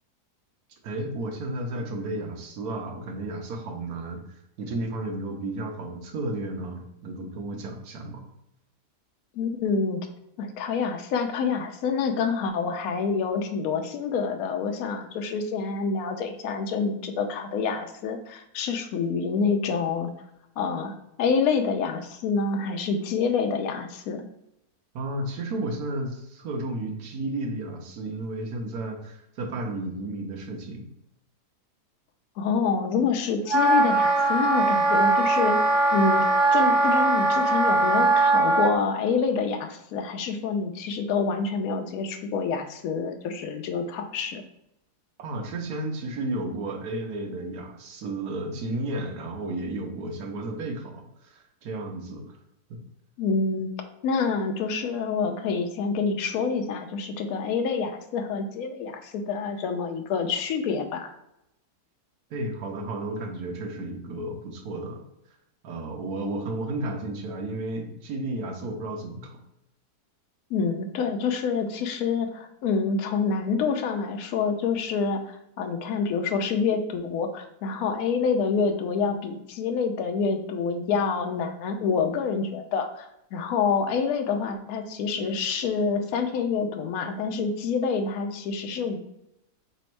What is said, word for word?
哎，我现在在准备雅思啊，我感觉雅思好难。你这地方有没有比较好的策略呢？能够跟我讲一下吗？嗯，呃考雅思啊，考雅思那刚好我还有挺多心得的。我想就是先了解一下，就你这个考的雅思是属于那种呃 A 类的雅思呢，还是 G 类的雅思？啊，其实我现在侧重于激励的雅思，因为现在在办理移民的事情。哦，如果是 G 类的雅思，那我感觉就是，嗯，就不知道你之前有没有考过 A 类的雅思，还是说你其实都完全没有接触过雅思，就是这个考试？啊，之前其实有过 A 类的雅思的经验，然后也有过相关的备考，这样子。嗯，那就是我可以先跟你说一下，就是这个 A 类雅思和 G 类雅思的这么一个区别吧。哎，好的好的，我感觉这是一个不错的，呃，我我很我很感兴趣啊，因为 G 力雅思我不知道怎么考。嗯，对，就是其实，嗯，从难度上来说，就是呃，你看，比如说是阅读，然后 A 类的阅读要比 G 类的阅读要难，我个人觉得。然后 A 类的话，它其实是三篇阅读嘛，但是 G 类它其实是五。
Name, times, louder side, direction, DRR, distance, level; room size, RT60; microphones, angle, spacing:
voice 1, 0.8-8.2 24.9-30.9 45.2-52.4 52.7-52.8 62.3-65.0 65.6-69.3, right 2 dB, 70° right, 2 dB, 1.3 m, -33 dB
voice 2, 9.3-10.0 10.4-20.1 20.6-24.2 32.4-35.6 35.9-36.2 36.5-44.4 53.2-53.7 54.0-61.1 70.5-89.0, left 5 dB, 70° left, 5 dB, 1.0 m, -27 dB
Wind instrument woodwind instrument, 33.5-38.7, right 2 dB, 45° right, 1.0 m, -21 dB
3.5 x 3.0 x 4.4 m, 0.82 s
omnidirectional pair, 1.7 m